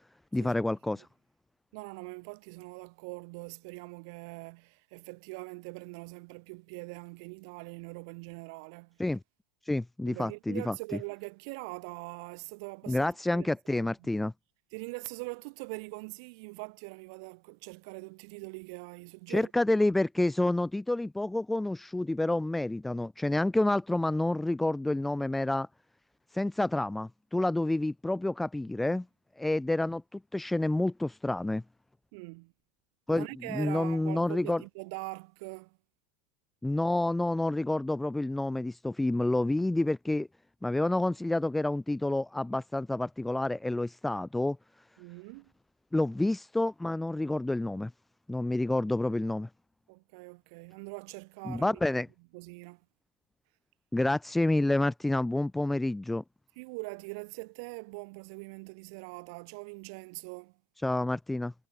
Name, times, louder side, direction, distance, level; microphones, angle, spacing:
voice 1, 0.3-1.1 9.0-9.2 9.7-10.7 12.9-14.3 19.3-25.7 26.3-29.1 29.4-31.6 33.1-33.3 33.5-34.6 36.6-40.3 40.6-44.6 45.9-47.9 48.3-49.5 51.5-52.1 53.9-56.2 60.8-61.5, left 2 dB, 5° left, 0.6 m, -29 dB
voice 2, 1.7-9.0 10.0-13.1 13.3-14.1 14.7-19.5 28.8-29.0 32.1-32.5 33.1-35.8 45.0-45.5 49.9-51.8 52.3-52.8 56.6-60.6, right 30 dB, 60° right, 6.1 m, -43 dB
supercardioid pair, 135°, 3 cm